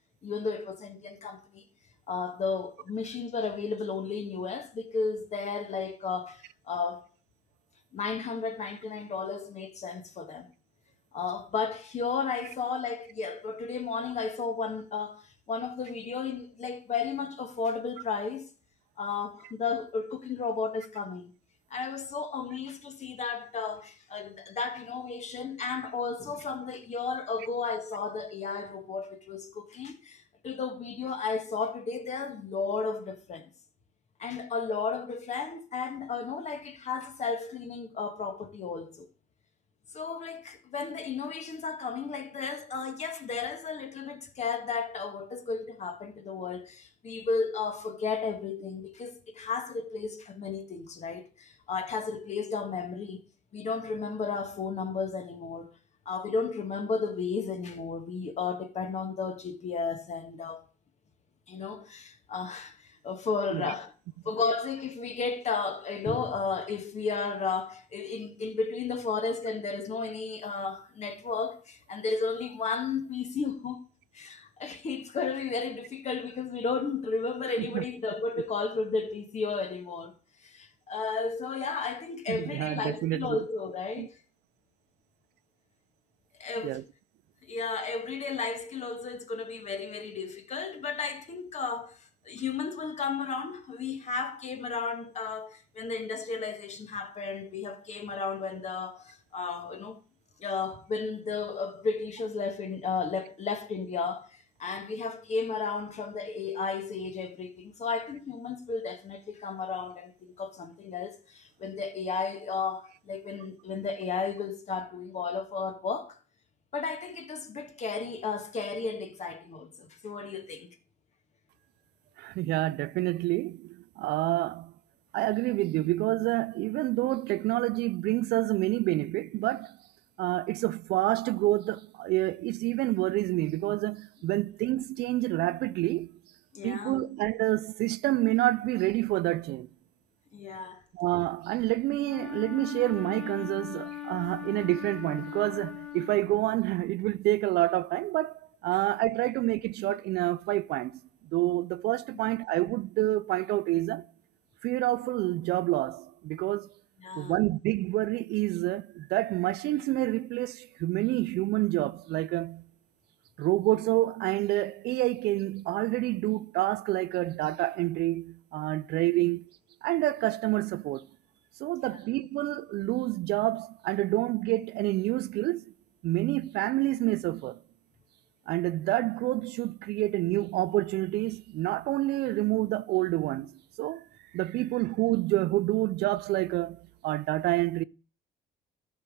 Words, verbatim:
even though it was an Indian company. Uh, the machines were available only in U S because they're like uh, uh, nine hundred ninety-nine dollars made sense for them. Uh, but here I saw like yeah, but today morning I saw one uh, one of the video in like very much affordable price. Uh, the cooking robot is coming, and I was so amazed to see that uh, uh, that innovation. And also from the year ago, I saw the A I robot which was cooking to the video I saw today. There are a lot of difference and a lot of difference, and uh, you know like it has a self cleaning uh, property also. So, like when the innovations are coming like this, uh, yes, there is a little bit scare that uh, what is going to happen to the world. We will uh, forget everything because it has replaced uh, many things, right? Uh, it has replaced our memory. We don't remember our phone numbers anymore. Uh, we don't remember the ways anymore. We uh, depend on the G P S and uh, you know uh, for uh, for god's sake, if we get uh, you know uh, if we are uh, in, in in between the forest and there is no any uh, network and there is only one P C home, it's going to be very difficult because we don't remember anybody's number to call from the P C O anymore. Uh, so yeah, I think everyday Yeah, lifestyle definitely. also, right? Yes. Ev- yeah, everyday life skill also, it's going to be very very difficult, but I think uh, humans will come around. We have came around uh, when the industrialization happened. We have came around when the uh, you know uh, when the uh, britishers left in uh, left, left India, and we have came around from the A I age, everything. So I think humans will definitely come around and think of something else when the A I uh, like when when the A I will start doing all of our work. But I think it is a bit scary, uh, scary and exciting also. So what do you think? Yeah, definitely. Uh, I agree with you because uh, even though technology brings us many benefit, but uh, it's a fast growth. Uh, it even worries me because uh, when things change rapidly, Yeah, people and the system may not be ready for that change. yeah, Uh, and let me let me share my concerns uh, in a different point because if I go on, it will take a lot of time. But uh, I try to make it short in uh, five points. Though the first point I would uh, point out is uh, fear of job loss because yeah, one big worry is uh, that machines may replace many human jobs like uh, robots so- and uh, A I can already do tasks like uh, data entry, uh, driving, and uh, customer support. So the yeah, people lose jobs and don't get any new skills. Many families may suffer, and that growth should create new opportunities, not only remove the old ones. So the people who jo- who do jobs like uh, uh, data entry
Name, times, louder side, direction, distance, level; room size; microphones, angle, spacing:
voice 1, 0.2-1.6 2.1-7.0 7.9-10.5 11.1-18.5 19.0-21.3 21.7-33.5 34.2-39.1 39.9-53.2 53.5-55.7 56.0-60.6 61.5-63.9 64.2-73.8 74.1-80.1 80.4-84.2 86.4-86.8 87.5-92.0 92.2-100.0 100.4-110.1 110.4-116.2 116.7-120.7 136.5-137.0 140.3-140.8 157.0-157.3 169.2-169.3, left 5 dB, 40° left, 1.5 m, -33 dB
voice 2, 82.3-83.4 84.0-84.1 86.6-86.8 122.2-124.7 125.1-129.8 130.2-136.1 136.6-139.7 140.9-151.0 151.3-154.1 154.6-156.7 157.2-162.6 163.4-169.5 169.8-171.0 171.6-175.7 176.0-177.6 178.5-184.0 184.3-187.8, right 17 dB, 75° right, 0.4 m, -28 dB
Wind instrument woodwind instrument, 142.0-146.8, left 10 dB, 5° left, 1.1 m, -40 dB
13.5 x 5.6 x 3.7 m
cardioid pair, 110°, 17 cm